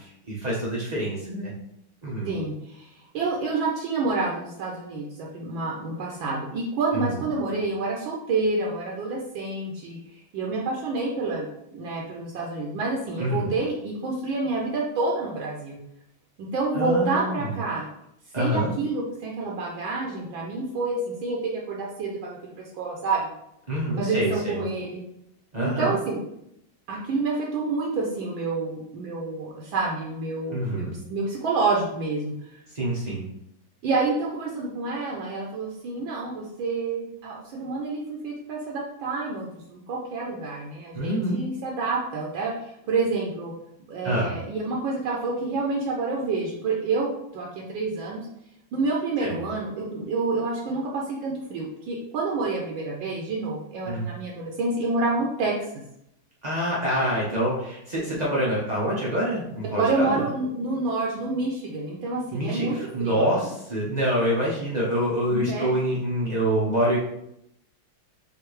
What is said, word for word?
E faz toda a diferença, né. Uhum. Sim. Eu eu já tinha morado nos Estados Unidos a pri uma no passado, e quando mas quando eu Uhum. morei, eu era solteira, eu era adolescente, e eu me apaixonei pela né, pelos Estados Unidos. Mas assim, eu Uhum. voltei e construí a minha vida toda no Brasil. Então voltar pra Ah. cá, sem Aham. aquilo, sem aquela bagagem, pra mim foi assim, sem eu ter que acordar cedo, levar meu filho pra escola, sabe, Uhum. fazer Sei, lição com sei. ele. Então Aham. assim, aquilo me afetou muito, assim, o meu o meu, sabe, o meu meu Uhum. ps meu psicológico mesmo. Sim, sim. E aí então conversando com ela, ela falou assim: "Não, você ah, o ser humano ele foi feito pra se adaptar em outros em qualquer lugar, né, a Uhum. gente se adapta". Até, por exemplo, Hã. eh, e é uma coisa que ela falou que realmente agora eu vejo, por eu tô aqui há três anos, no meu primeiro Certo. ano, eu eu eu acho que eu nunca passei tanto frio, porque quando eu morei a primeira vez, de novo, eu era Hum. na minha adolescência e eu morava no Texas. Ah, ah, então você você tá morando aonde agora? Em qual Agora eu estado? moro no norte, no Michigan, então assim, é Michi muito frio. nossa! Não, eu imagino, eu eu eu estou Né. em em eu moro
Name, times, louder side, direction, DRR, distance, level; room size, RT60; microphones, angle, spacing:
voice 1, 0.3-1.5 2.0-2.3 6.9-7.2 13.2-13.5 16.7-17.6 18.3-18.7 23.7-24.6 25.5-26.0 30.5-30.9 32.7-33.2 40.9-41.4 44.0-44.3 49.2-49.4 53.8-54.0 56.4-60.2 62.3-67.0, equal, 55° right, -6 dB, 0.4 m, -26 dB
voice 2, 2.3-11.5 11.7-15.8 16.4-17.9 18.4-23.3 24.0-25.0 25.6-26.2 26.9-32.6 33.8-43.5 43.9-48.2 48.7-55.5 59.8-63.3 65.3-65.7, right 3 dB, 75° right, -3 dB, 1.4 m, -28 dB
5.7 x 2.7 x 3.1 m, 0.79 s
omnidirectional pair, 2.3 m